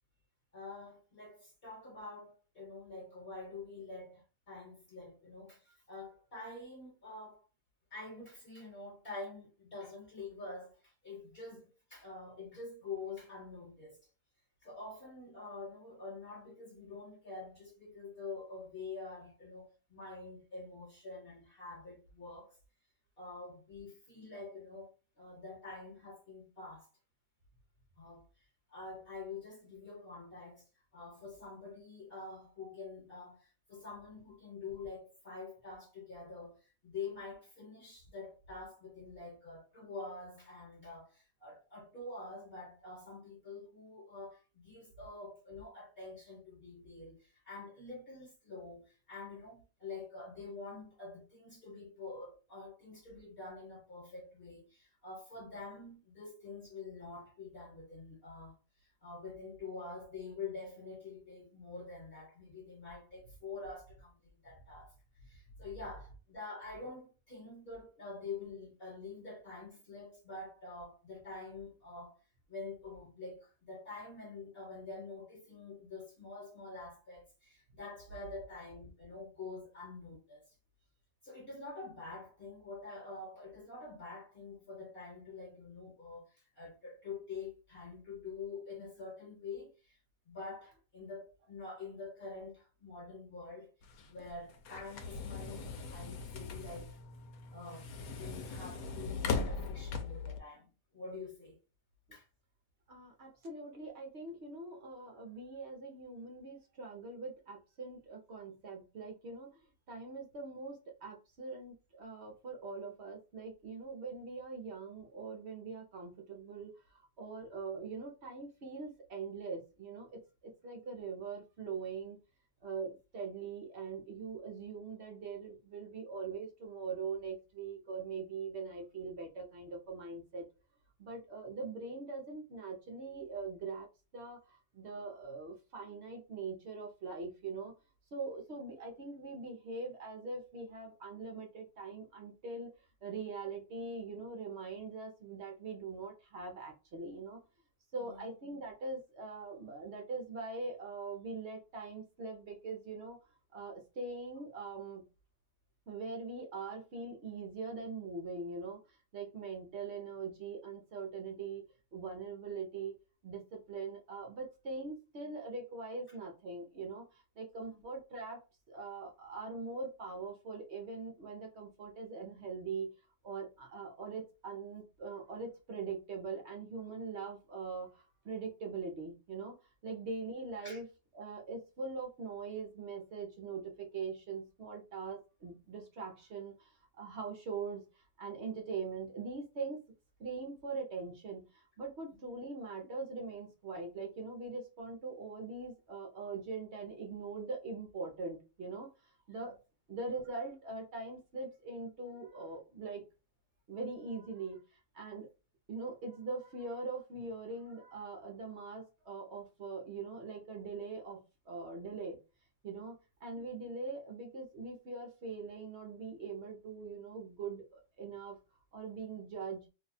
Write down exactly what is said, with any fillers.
Uh, let's talk about, you know like, why do we let time slip? You know, uh, time. Uh, I would say, you know time doesn't leave us. It just uh, it just goes unnoticed. So often, uh, no, uh, not because we don't care, just because the uh, way our, you know mind, emotion, and habit works, uh, we feel like, you know uh, the time has been passed. uh, uh, I will just give you a context, uh, for somebody, uh, who can, uh, for someone who can do like five tasks together. They might finish the task within like uh, two hours and uh, uh, uh, two hours. But uh, some people who uh, gives uh, you know attention to detail and little slow, and, you know like, uh, they want uh, the things to be per- uh, things to be done in a perfect way. Uh, for them, these things will not be done within uh, uh, within two hours. They will definitely take more than that. Maybe they might take four hours to complete that task. So yeah, the I don't think that uh, they will uh, leave the time slips, but uh, the time, uh, when uh, like the time when uh, when they're noticing the small small aspects, that's where the time, you know goes unnoticed. So it is not a bad thing. What I, uh, it is not a bad thing for the time to, like, you know uh, uh, to, to take time to do in a certain way. But in the not in the current modern world, where time is money, I feel like, uh, we have to be more efficient with the time. What do you say? Uh, absolutely. I think, you know, uh, we as a human, we struggle with absent uh, concept. Like, you know, time is the most absent uh, for all of us. Like, you know, when we are young or when we are comfortable, or uh, you know, time feels endless. You know, it's it's like a river flowing uh, steadily, and you assume that there will be always tomorrow, next week, or maybe when I feel better, kind of a mindset. But uh, the brain doesn't naturally uh, grasp the the uh, finite nature of life, you know. So so we, I think we behave as if we have unlimited time until reality, you know, reminds us that we do not have actually, you know. So Yeah. I think that is uh, that is why uh, we let time slip, because, you know, uh, staying um, where we are feel easier than moving, you know, like mental energy, uncertainty, vulnerability, discipline. Uh, but staying still requires nothing, you know, like comfort traps uh, are more powerful even when the comfort is unhealthy, or uh, or it's un uh, or it's predictable, and human love uh, predictability, you know. Like daily life uh, is full of noise, message, notifications, small tasks, distraction, uh, house chores, and entertainment. These things scream for attention, but what truly matters remains quiet. Like, you know, we respond to all these uh, urgent and ignore the important. You know, the the result, uh, time slips into uh, like very easily, and you know, it's the fear of wearing uh, the mask uh, of uh, you know, like a delay of uh, delay, you know. And we delay because we fear failing, not be able to, you know, good enough, or being judged.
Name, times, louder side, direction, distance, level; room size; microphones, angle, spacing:
voice 1, 0.5-7.4 7.9-14.0 14.6-22.5 23.2-24.9 25.2-26.9 28.0-28.2 28.7-30.6 30.9-58.6 58.8-64.9 65.2-72.2 72.5-80.4 81.2-90.0 90.2-93.7 94.1-97.0 97.5-97.9 98.2-100.7 100.9-101.6 102.1-102.2 148.0-148.3 167.6-167.8 180.6-180.8 199.3-199.5 213.4-213.5, left 3 dB, 45° left, 1.3 m, -47 dB
sound 1, 93.8-100.4, left 4 dB, 85° left, 1.1 m, -40 dB
voice 2, 102.9-109.6 109.9-116.7 117.2-122.2 122.6-130.5 131.0-133.9 134.1-137.7 138.1-142.7 143.0-147.4 147.9-153.2 153.5-155.0 155.9-158.8 159.1-163.0 163.2-167.0 167.4-168.4 168.7-172.9 173.2-179.5 179.8-180.9 181.1-186.7 187.0-189.8 190.2-198.9 199.3-199.5 199.9-203.0 203.7-204.6 204.9-205.3 205.7-212.2 212.6-218.4 218.7-219.7, right 4 dB, 55° right, 0.9 m, -42 dB
2.8 x 2.2 x 4.0 m
omnidirectional pair, 1.5 m